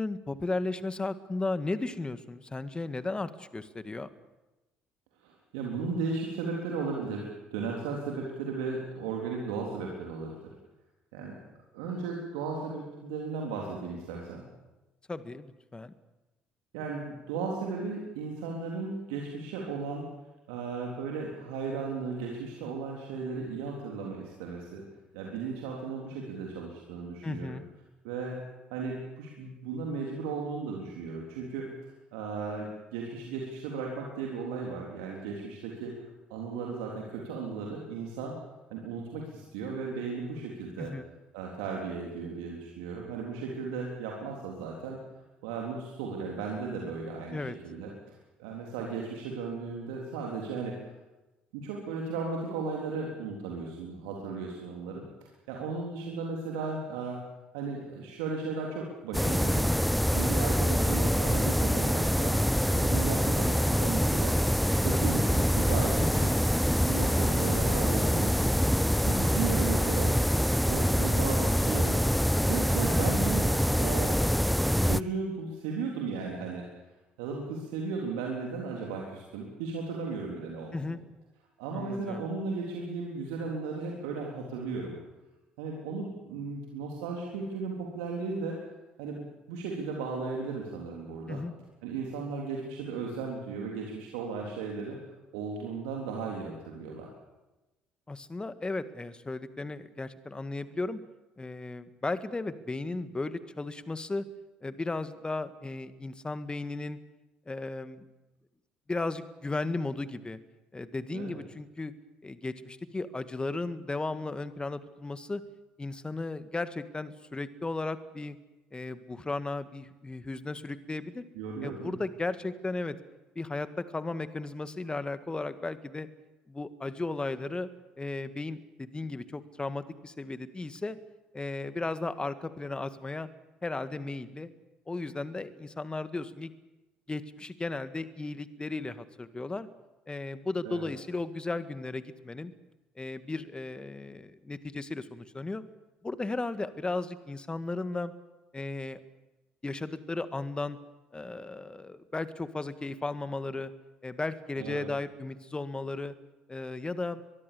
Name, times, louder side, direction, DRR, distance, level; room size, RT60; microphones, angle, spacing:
voice 1, 0.0-4.1 15.1-15.9 27.2-27.7 40.8-41.1 47.3-47.6 66.0-66.3 80.7-81.0 81.7-82.2 91.3-91.5 98.1-101.0 101.4-104.3 104.6-107.0 107.5-108.1 108.9-110.4 110.7-111.9 112.2-115.4 115.8-118.4 118.7-121.2 121.6-123.0 123.4-126.1 126.5-127.7 128.0-131.0 131.3-133.3 133.6-134.5 134.9-136.5 137.1-139.7 140.1-142.5 143.0-145.6 146.0-148.1 148.5-149.0 149.6-150.8 151.1-153.7 154.0-156.1 156.5-157.2, left 3 dB, 20° left, 12 dB, 1.8 m, -35 dB
voice 2, 5.2-10.3 11.1-11.4 11.7-14.4 16.7-20.1 20.5-24.8 25.1-27.5 28.0-28.4 28.7-31.7 32.1-35.9 36.3-38.3 38.7-40.9 41.3-45.0 45.4-47.4 47.6-47.9 48.4-50.7 51.5-57.2 57.5-59.7 60.1-64.4 64.8-66.3 66.8-68.4 69.0-70.1 70.7-72.0 72.5-74.2 74.8-76.6 77.2-81.0 81.6-84.9 85.6-88.6 89.0-91.4 91.8-95.0 95.3-97.1 111.1-111.4 121.3-122.0 140.6-140.9 154.6-154.9, right 4 dB, 70° right, -1 dB, 3.7 m, -35 dB
sound 1, 59.1-75.0, equal, ahead, 0.7 m, -25 dB
23.0 x 23.0 x 7.1 m, 1.0 s
figure-of-eight pair, 50°, 5 cm